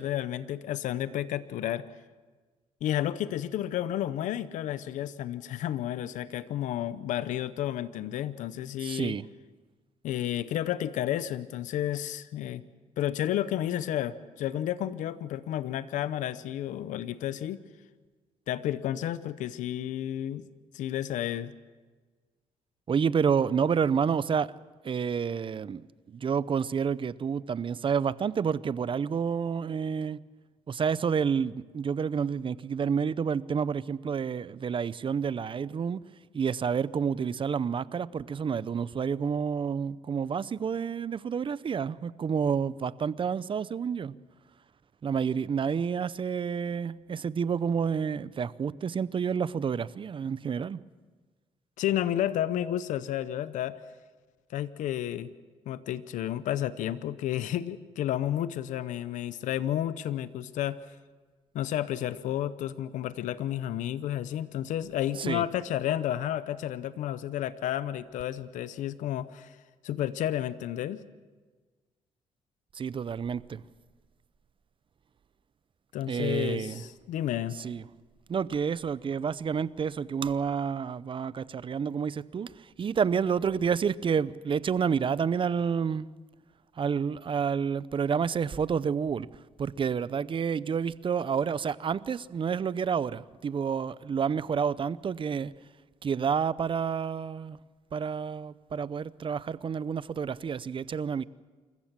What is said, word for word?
realmente hasta dónde puede capturar y dejarlo quietecito porque claro, uno lo mueve y claro, las estrellas también se van a mover, o sea, queda como barrido todo, ¿me entendés? Entonces Sí. sí, eh, quería practicar eso, entonces, eh, pero chévere lo que me dice, o sea, si algún día com- llego a comprar como alguna cámara así o, algo así, te voy a pedir consejos porque sí, sí les sabes. Oye, pero no, pero hermano, o sea, eh, yo considero que tú también sabes bastante porque por algo, eh, o sea, eso del, yo creo que no te tienes que quitar mérito por el tema, por ejemplo, de, de la edición de Lightroom y de saber cómo utilizar las máscaras, porque eso no es de un usuario como, como básico de, de fotografía, es como bastante avanzado según yo. La mayoría, nadie hace ese tipo como de, de ajuste, siento yo, en la fotografía en general. Sí, no, a mí la verdad me gusta, o sea, yo la verdad, casi que, como te he dicho, es un pasatiempo que, que lo amo mucho, o sea, me, me distrae mucho, me gusta, no sé, apreciar fotos, como compartirla con mis amigos y así, entonces ahí uno va Sí. cacharreando, ajá, va cacharreando como las luces de la cámara y todo eso, entonces sí es como súper chévere, ¿me entendés? Sí, totalmente. Eh, Entonces, dime. sí. No, que eso, que básicamente eso, que uno va, va cacharreando, como dices tú. Y también lo otro que te iba a decir es que le eche una mirada también al, al, al programa ese de fotos de Google. Porque de verdad que yo he visto ahora, o sea, antes no es lo que era ahora. Tipo, lo han mejorado tanto que, que da para, para, para poder trabajar con alguna fotografía. Así que échale una mirada.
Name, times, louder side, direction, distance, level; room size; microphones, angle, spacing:
voice 1, 0.0-1.8 2.8-9.2 10.0-12.6 13.0-17.6 18.5-20.5 20.7-21.5 51.8-53.8 54.5-55.3 55.7-60.8 61.5-69.6 69.8-71.0 75.9-77.6, left 11 dB, 85° left, 0.7 m, -31 dB
voice 2, 8.8-9.3 22.9-24.5 24.8-30.2 30.7-36.0 36.3-44.1 45.0-50.8 65.2-65.4 72.7-73.6 76.1-76.8 77.6-77.8 78.3-82.5 82.8-86.1 86.8-89.3 89.6-95.5 96.0-97.6 97.9-101.2, right 6 dB, 40° right, 0.6 m, -29 dB
26.5 x 15.0 x 7.4 m
cardioid pair, 80°, 13 cm